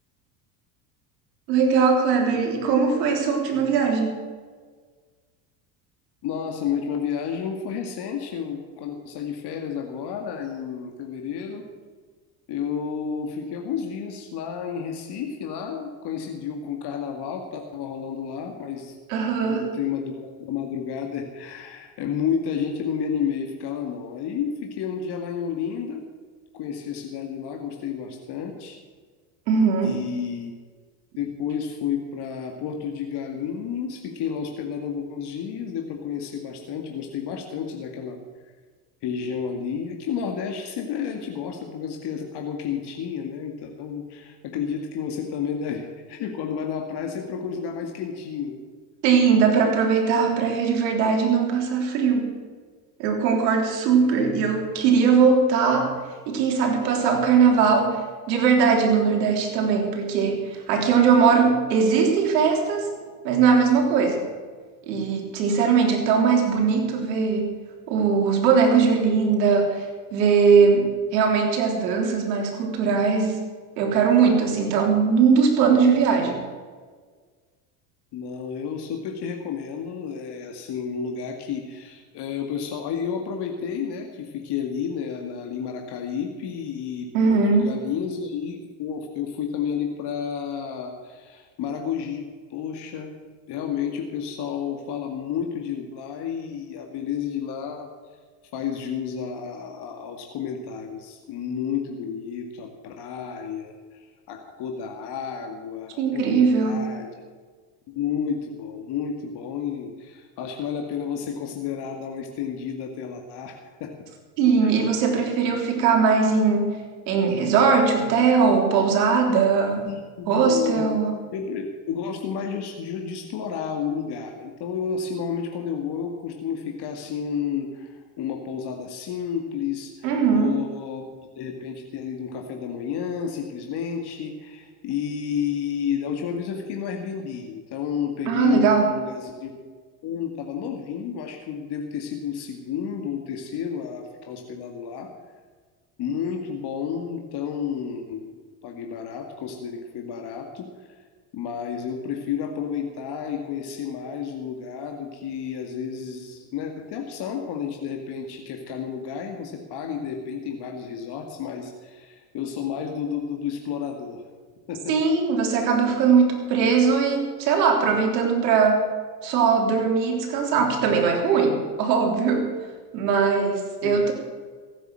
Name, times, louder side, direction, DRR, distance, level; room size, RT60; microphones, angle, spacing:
voice 1, 1.5-4.2 19.1-19.7 29.5-30.0 49.0-52.3 53.0-55.9 56.3-62.9 63.2-64.2 64.9-67.5 67.9-73.4 73.8-76.4 87.1-87.7 106.0-106.8 114.4-116.8 117.1-119.9 120.3-121.1 130.0-130.6 138.3-138.9 164.9-168.9 169.2-172.5 172.9-174.1, right 5 dB, 75° right, 2 dB, 3.6 m, -20 dB
voice 2, 6.2-11.7 12.5-19.0 19.4-26.0 26.5-28.8 29.8-30.5 31.2-38.2 39.0-48.6 54.0-54.4 78.1-93.1 93.5-97.9 98.5-107.1 108.0-113.9 114.6-114.7 119.9-120.9 121.3-131.0 131.3-139.6 140.0-145.1 146.0-148.3 148.6-151.0 151.3-164.2 164.7-165.0 173.8-174.1, left 7 dB, 50° left, 3 dB, 2.0 m, -31 dB
15.5 x 9.3 x 7.5 m, 1.5 s
hypercardioid pair, 80°, 49 cm